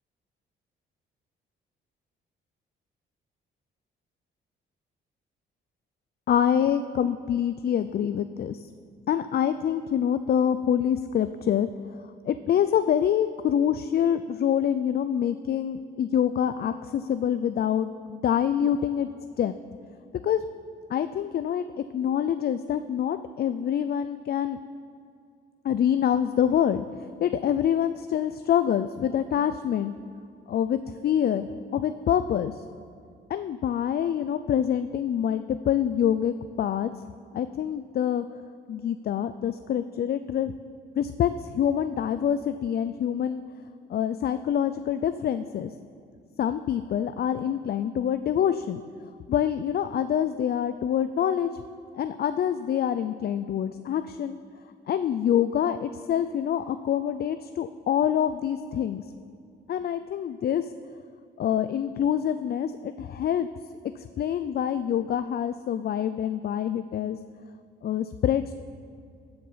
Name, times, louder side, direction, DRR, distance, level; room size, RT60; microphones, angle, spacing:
voice 1, 6.3-8.7 9.1-11.7 12.0-19.1 19.4-19.5 20.2-20.4 20.9-21.6 21.9-24.6 25.6-26.8 27.2-29.9 30.5-32.6 33.3-36.9 37.3-38.2 38.7-40.5 41.0-43.4 43.9-45.7 46.4-48.8 49.3-51.5 51.9-54.4 54.9-59.0 59.7-60.7 61.4-63.5 64.0-67.2 67.8-68.5, left 9 dB, 50° left, 11 dB, 0.5 m, -26 dB
18.0 x 7.9 x 5.6 m, 2.3 s
cardioid pair, 90°, 20 cm